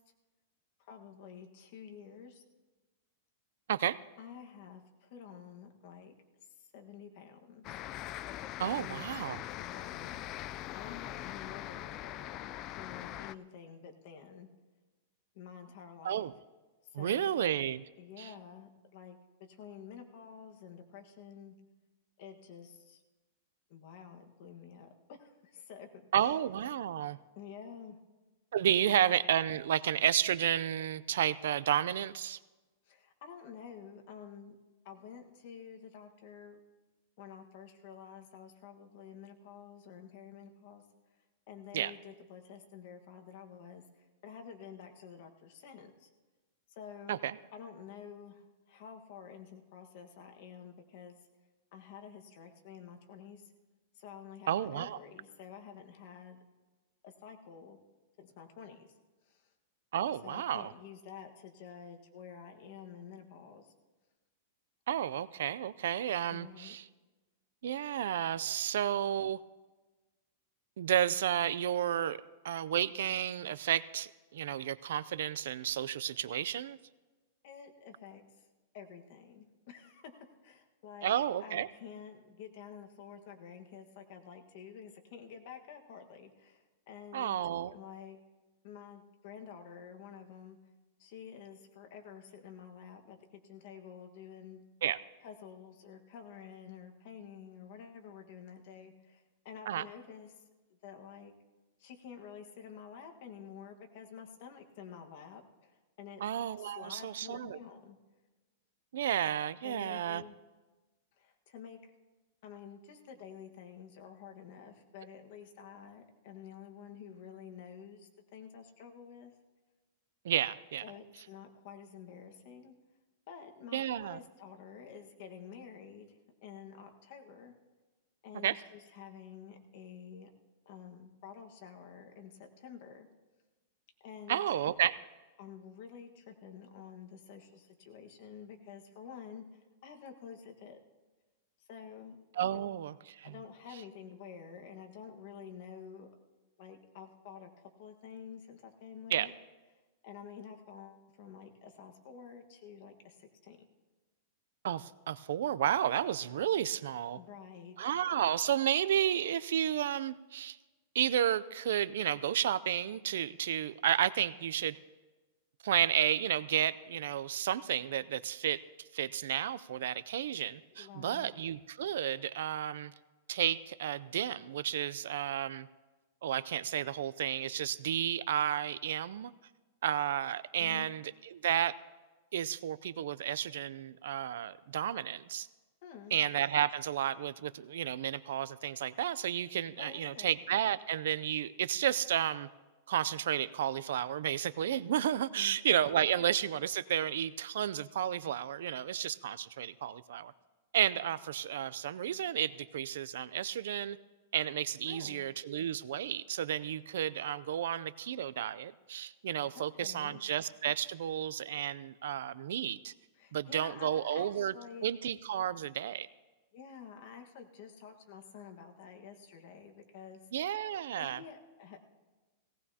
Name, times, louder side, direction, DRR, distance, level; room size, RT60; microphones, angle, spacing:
voice 1, 0.8-2.4 4.2-6.1 6.6-7.8 8.7-9.1 9.6-10.3 10.7-14.5 15.3-16.3 16.8-17.3 18.0-21.5 22.2-23.0 23.7-25.9 27.3-28.0 32.8-34.5 34.8-36.6 37.2-40.8 41.5-46.1 46.7-47.2 47.5-51.2 51.7-53.5 53.9-56.4 57.0-57.8 58.2-58.9 59.3-59.5 60.2-63.7 66.3-66.7 77.4-78.5 78.7-81.1 81.4-87.4 87.7-88.2 88.6-90.6 91.0-93.2 93.4-94.6 95.2-100.4 100.8-101.3 101.8-106.2 106.6-108.0 109.6-110.4 111.2-111.9 112.4-119.3 120.8-122.7 123.3-127.5 128.2-130.3 130.6-133.1 134.0-134.4 135.4-140.8 141.7-142.2 143.2-146.1 146.6-149.3 150.0-153.6 157.1-158.1 170.8-171.3 180.6-180.9 185.8-186.2 189.8-190.3 195.3-195.6 204.8-205.2 209.5-210.2 213.1-214.9 216.5-220.2 220.9-221.8, left 7 dB, 55° left, 4 dB, 1.4 m, -50 dB
sound 1, 7.6-13.3, left 14 dB, 35° left, 0.3 m, -42 dB
voice 2, 8.6-9.4 16.0-16.3 16.9-17.8 18.2-18.3 26.1-27.2 28.5-32.4 41.7-41.9 47.1-47.4 54.5-55.0 59.9-60.7 64.9-66.8 67.6-69.4 70.8-72.2 72.4-76.8 81.0-81.7 87.1-87.7 94.8-95.0 99.7-99.9 106.2-107.6 108.9-110.2 120.2-120.8 123.7-124.2 128.4-128.6 134.3-135.0 142.4-143.3 149.1-149.3 154.6-157.2 157.8-160.6 160.9-164.8 165.6-168.6 168.9-172.9 173.3-175.7 176.2-179.3 179.8-181.7 182.3-185.5 186.1-192.5 192.9-200.3 200.7-204.0 204.3-212.9 213.3-214.5 214.8-216.1 220.3-221.2, right 10 dB, 80° right, 18 dB, 0.4 m, -32 dB
18.0 x 18.0 x 2.8 m, 1.2 s
supercardioid pair, 150°, 0 cm